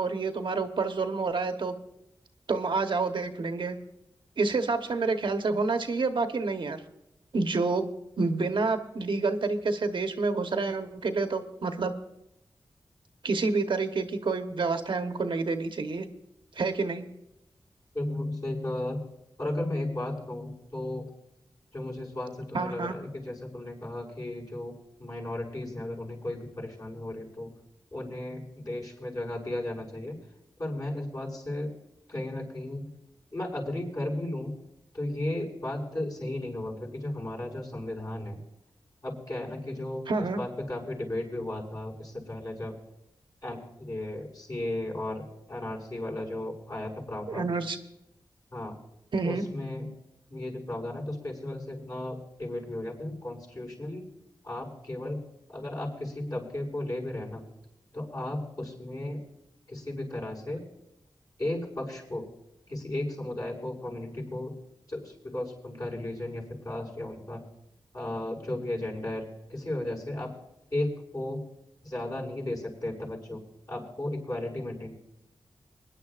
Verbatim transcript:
और ये तुम्हारे ऊपर जुल्म हो रहा है तो तुम आ जाओ देख लेंगे। इस हिसाब से मेरे ख्याल से होना चाहिए। बाकी नहीं यार, जो बिना लीगल तरीके से देश में घुस रहे हैं उनके लिए तो मतलब किसी भी तरीके की कोई व्यवस्था है उनको नहीं देनी चाहिए, है कि नहीं? बिल्कुल सही कहा यार। और अगर मैं एक बात कहूँ तो जो मुझे इस बात से हाँ तुम्हें लग हाँ। रहा है कि जैसे तुमने कहा कि जो माइनॉरिटीज़ हैं अगर उन्हें कोई भी परेशानी हो रही है तो उन्हें देश में जगह दिया जाना चाहिए। पर मैं इस बात से कहीं ना कहीं मैं अग्री कर भी लूँ तो ये बात सही नहीं होगा, क्योंकि जो हमारा जो संविधान है, अब क्या है ना कि जो हाँ इस हाँ। बात पे काफ़ी डिबेट भी हुआ था इससे पहले जब एम- ये सी ए और एन आर सी वाला जो आया था प्रावधान। अनर्स। हाँ, हम्म। उसमें ये जो प्रावधान है तो उस पे इसी वजह से इतना डिबेट भी हो गया था। कॉन्स्टिट्यूशनली आप केवल अगर आप किसी तबके को ले भी रहे हैं ना तो आप उसमें किसी भी तरह से एक पक्ष को, किसी एक समुदाय को, कम्युनिटी को, जस्ट बिकॉज उनका रिलीजन या फिर कास्ट या उनका अ, जो भी एजेंडा है, किसी वजह से आप एक को ज़्यादा नहीं दे सकते तवज्जो। आपको इक्वालिटी मेंटेन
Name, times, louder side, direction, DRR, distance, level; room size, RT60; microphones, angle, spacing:
voice 1, 0.0-1.7 2.5-3.8 4.4-6.8 7.3-7.9 8.2-11.9 13.2-16.1 16.6-17.0 22.5-22.9 40.1-40.4 47.3-47.8 49.1-49.4, right 3 dB, 70° right, 6 dB, 1.0 m, -28 dB
voice 2, 17.9-19.0 19.4-21.1 21.7-24.7 25.0-27.5 27.9-30.2 30.6-31.7 32.1-32.9 33.3-34.5 34.9-38.4 39.0-40.0 40.4-42.7 43.4-47.5 48.5-48.7 49.2-49.9 50.3-54.1 54.4-55.2 55.5-57.4 57.9-59.2 59.7-60.6 61.4-62.3 62.7-64.6 64.9-67.4 67.9-70.3 70.7-71.4 71.8-73.4 73.7-74.9, left 1 dB, 45° left, -4 dB, 6.1 m, -35 dB
25.0 x 10.5 x 2.5 m, 0.84 s
wide cardioid pair, 70°, 9 cm